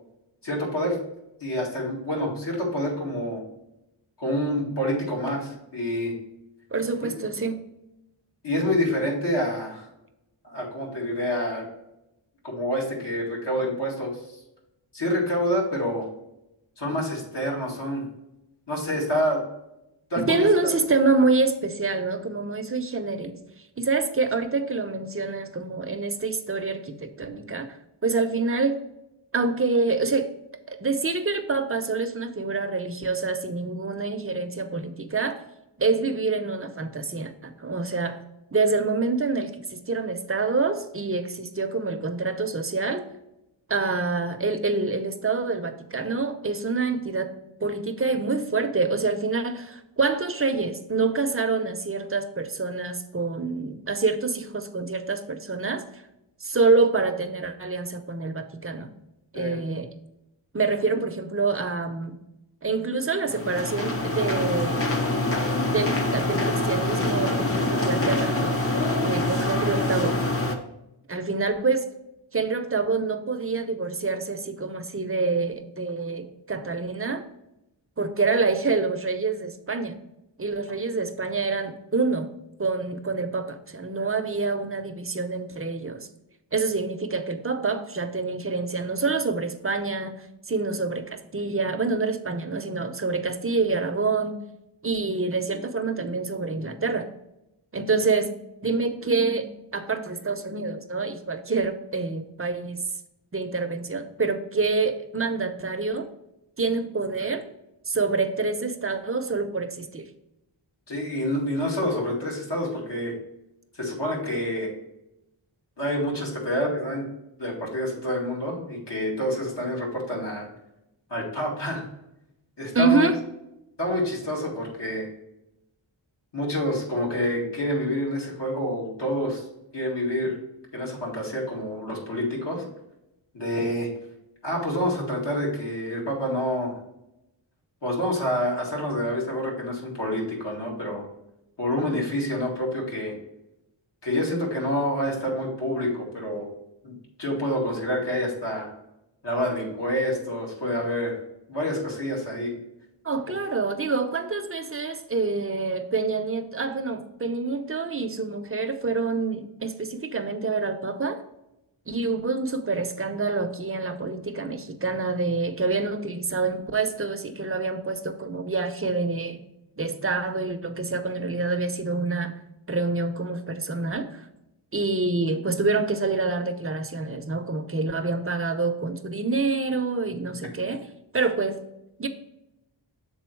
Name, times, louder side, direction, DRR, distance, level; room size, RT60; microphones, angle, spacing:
voice 1, 0.4-1.0 1.4-3.4 4.2-6.1 7.0-7.1 8.4-9.9 10.4-11.7 12.4-14.2 14.9-16.1 16.8-18.1 18.7-19.4 20.1-20.7 59.3-59.6 110.9-113.2 113.7-114.7 115.8-117.1 117.4-120.5 121.1-121.9 122.6-123.1 123.8-125.1 126.3-129.4 129.7-130.4 130.7-132.7 133.3-133.9 134.4-136.8 137.8-141.0 141.6-143.1 144.0-146.5 146.8-146.9 147.2-148.7 149.2-151.2 151.5-152.5 153.2-153.3 180.4-180.6, left 1 dB, 60° left, -3 dB, 2.3 m, -27 dB
voice 2, 6.7-7.6 20.2-23.3 23.8-27.8 28.0-28.8 29.3-30.3 30.7-35.4 35.8-38.2 38.5-43.1 43.7-47.3 47.6-56.0 56.4-58.9 59.3-59.9 60.5-62.2 62.6-64.9 65.7-68.6 69.0-70.2 71.1-71.9 72.3-77.2 78.0-80.0 80.4-82.3 82.6-86.1 86.5-90.1 90.5-94.4 94.8-97.1 97.7-98.3 98.6-102.8 103.3-106.1 106.6-107.4 107.9-110.1 122.7-123.2 153.0-161.2 161.9-169.4 169.8-172.4 172.7-174.2 174.7-180.9 181.1-181.6 182.0-182.1, right 4 dB, 30° right, 7 dB, 0.6 m, -26 dB
sound 1, 63.3-70.6, left 2 dB, 30° left, 0.8 m, -25 dB
7.0 x 4.0 x 4.5 m, 0.88 s
wide cardioid pair, 95°, 47 cm